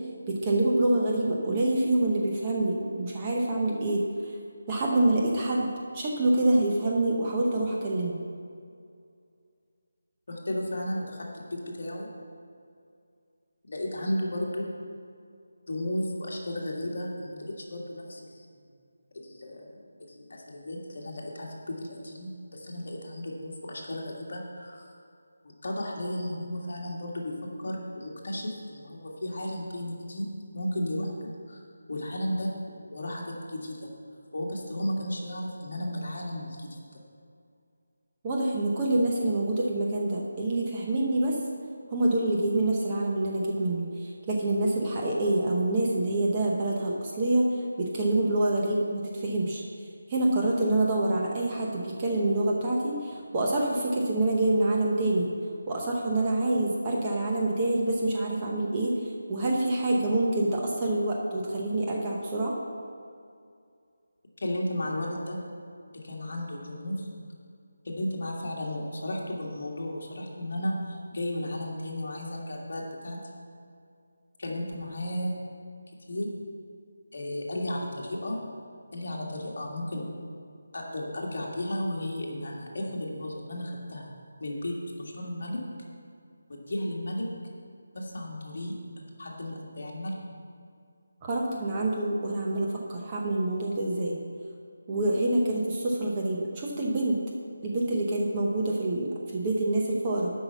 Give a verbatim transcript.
بيتكلموا بلغة غريبة، قليل فيهم اللي بيفهمني ومش عارف أعمل إيه، لحد ما لقيت حد شكله كده هيفهمني وحاولت أروح أكلمه. رحت له فعلا ودخلت البيت بتاعه، لقيت عنده برضه رموز وأشكال غريبة، ما لقيتش برضه نفس ال- الأثريات اللي أنا لقيتها في البيت القديم، بس أنا لقيت عنده رموز وأشكال غريبة، واتضح ليا إن هو فعلا برضه بيفكر ومكتشف إن هو في عالم تاني جديد ممكن يروح له، والعالم ده وراه حاجات جديدة، وهو بس هو ما كانش يعرف إن أنا من العالم الجديد ده. واضح إن كل الناس اللي موجودة في المكان ده اللي فاهميني بس هما دول اللي جايين من نفس العالم اللي أنا جيت منه، لكن الناس الحقيقية أو الناس اللي هي ده بلدها الأصلية بيتكلموا بلغة غريبة ما تتفهمش. هنا قررت إن أنا أدور على أي حد بيتكلم اللغة بتاعتي وأصارحه في فكرة إن أنا جاي من عالم تاني، وأصارحه إن أنا عايز أرجع العالم بتاعي بس مش عارف أعمل إيه، وهل في حاجة ممكن تأثر الوقت وتخليني أرجع بسرعة؟ اتكلمت مع الولد ده اللي كان عنده رموز، اتكلمت معاه فعلا وصرحته بالموضوع، وصرحته إن أنا جاي من عالم تاني وعايز أرجع البلد بتاعتي. اتكلمت معاه كتير، آه قال لي على طريقة قال لي على طريقة ممكن أقدر أرجع بيها، وهي إن أنا آخد الفازة اللي أنا خدتها من بيت مستشار الملك وأديها للملك، بس عن طريق حد من أتباع الملك. خرجت من عنده وأنا عمالة أفكر هعمل الموضوع ده إزاي، وهنا كانت الصدفة الغريبة، شفت البنت البنت اللي كانت موجودة في ال- في البيت الناس الفقراء،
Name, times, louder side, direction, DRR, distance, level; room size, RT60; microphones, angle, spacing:
voice 1, 0.3-4.3 4.7-8.2 38.2-41.4 41.9-49.6 50.1-55.3 55.7-62.5 91.2-94.2 94.9-97.2 97.6-100.3, right 2 dB, 15° right, -3 dB, 0.7 m, -26 dB
voice 2, 10.3-12.1 13.7-14.7 15.7-18.7 19.2-24.8 25.6-30.3 30.5-31.6 31.9-32.5 32.9-33.9 34.3-36.8 64.4-65.4 66.0-67.1 67.8-73.2 74.4-75.3 76.1-76.3 77.1-78.4 78.9-80.0 80.7-84.1 84.4-85.6 86.5-87.2 87.9-88.7 89.2-90.1, left 1 dB, 50° left, -2 dB, 1.7 m, -34 dB
8.2 x 5.6 x 7.0 m, 2.3 s
figure-of-eight pair, 175°, 0 cm